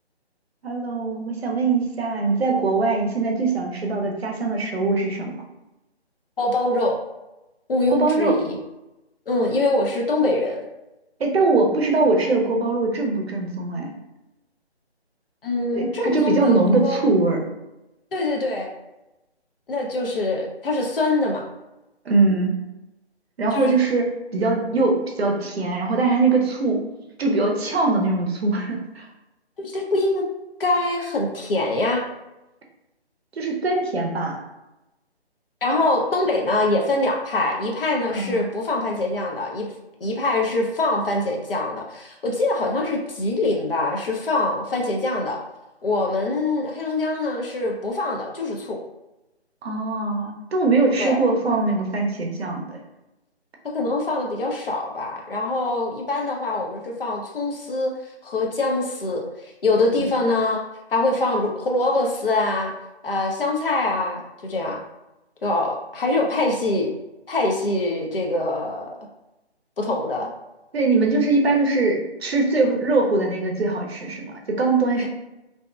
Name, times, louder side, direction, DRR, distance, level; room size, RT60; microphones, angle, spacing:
voice 1, 0.6-5.4 7.9-8.4 11.2-13.9 15.7-17.4 22.1-22.5 23.4-26.8 27.2-29.1 33.3-34.4 38.1-38.5 49.6-52.8 70.7-75.1, right 3 dB, 70° right, 1 dB, 0.6 m, -22 dB
voice 2, 6.4-7.0 7.7-8.6 9.3-10.6 15.4-17.0 18.1-18.7 19.7-21.5 23.5-23.7 29.6-30.3 30.6-32.0 35.6-39.7 40.0-45.4 45.8-48.8 51.0-51.2 53.7-57.9 58.2-60.6 60.9-62.7 63.0-64.8 65.4-66.9 67.3-68.9 69.8-70.3 75.0-75.1, left 2 dB, 55° left, 0 dB, 0.6 m, -24 dB
2.7 x 2.1 x 2.2 m, 0.97 s
figure-of-eight pair, 155°, 33 cm